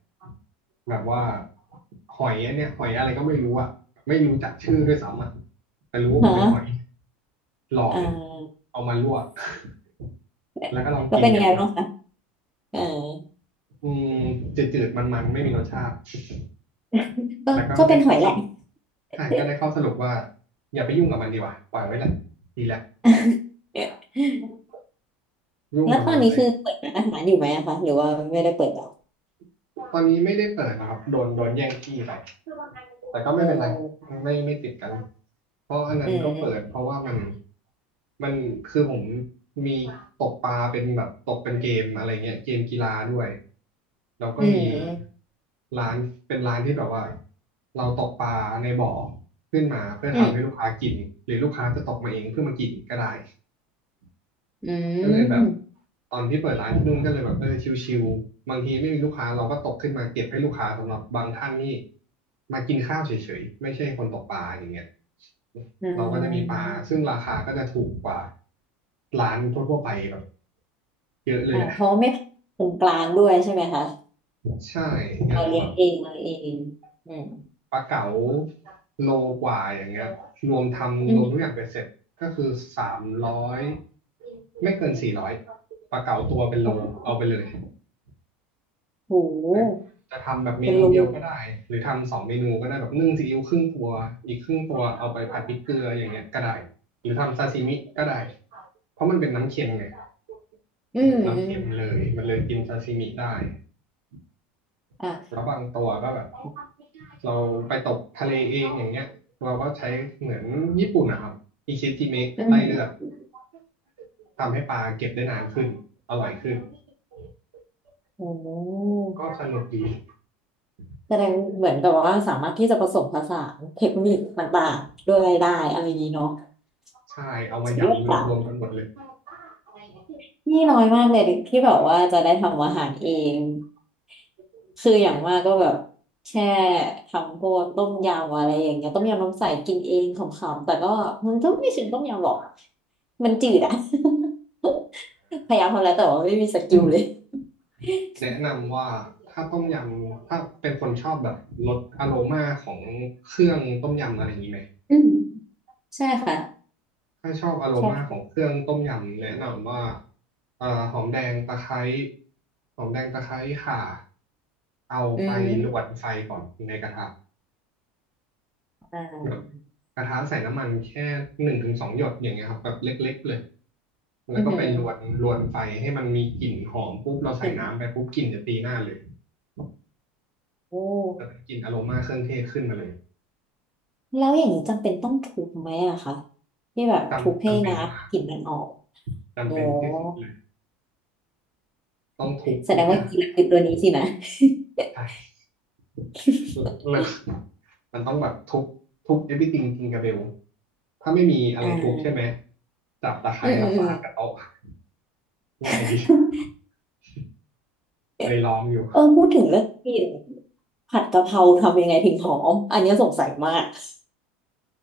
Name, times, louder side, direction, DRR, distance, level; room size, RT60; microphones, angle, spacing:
voice 1, 0.9-1.4 2.1-3.7 4.1-5.3 5.9-6.6 7.7-8.1 8.7-9.7 10.7-11.6 13.8-16.4 17.5-18.4 19.1-20.3 20.7-22.1 22.6-22.8 25.7-26.4 29.8-35.0 35.7-37.3 38.2-39.2 39.6-43.4 44.2-44.8 45.7-47.2 47.7-49.2 49.5-53.2 55.0-55.4 56.1-58.2 58.5-61.8 62.5-64.8 65.9-68.3 69.1-70.2 71.3-71.8 74.4-75.7 77.7-81.8 82.2-83.8 84.2-85.6 85.9-87.6 89.5-89.7 90.1-96.6 97.0-98.7 99.0-100.4 101.0-103.6 105.3-106.7 106.9-109.1 109.4-111.3 111.7-112.9 113.3-113.4 114.4-115.8 116.1-116.8 117.1-117.3 118.8-118.9 119.2-120.0 127.1-130.2 130.6-130.8 146.7-146.9 148.2-154.6 157.2-160.0 160.6-162.1 162.8-164.0 164.9-167.1 169.2-169.4 170.0-173.4 174.3-179.0 181.5-182.9 187.1-188.1 189.4-190.3 192.2-193.1 194.9-195.1 196.6-197.4 197.9-198.6 199.0-200.3 201.0-202.3 203.0-204.5 205.6-206.1 207.0-207.1 208.2-209.0, right 2 dB, 80° right, -2 dB, 0.7 m, -26 dB
voice 2, 6.2-6.6 7.9-8.5 10.6-10.7 11.1-11.9 12.7-13.2 16.9-18.3 19.3-19.5 23.0-23.4 23.7-24.6 25.9-28.9 33.4-33.9 36.1-36.4 44.4-45.0 50.1-50.3 54.6-55.5 65.8-66.8 71.5-72.2 72.6-74.0 75.4-76.7 77.1-77.4 81.1-81.3 89.1-89.8 90.7-91.1 100.9-101.7 105.0-105.2 112.4-112.8 118.2-119.2 121.1-126.4 127.7-128.3 130.5-133.6 134.8-135.8 136.3-142.5 143.2-144.4 144.6-145.1 145.5-147.1 147.3-147.4 147.8-148.1 154.9-155.4 156.0-156.5 157.8-158.0 165.2-165.7 168.9-169.3 174.4-174.7 177.4-177.6 180.7-181.2 184.1-186.2 186.8-187.9 188.1-188.7 189.5-190.1 192.7-195.2 196.1-196.6 201.6-202.0 203.4-204.0 205.6-206.4 208.2-208.3 208.9-210.4 210.9-213.9, right 1 dB, 5° right, 1 dB, 0.3 m, -21 dB
3.1 x 2.2 x 2.5 m, 0.37 s
supercardioid pair, 140°, 6 cm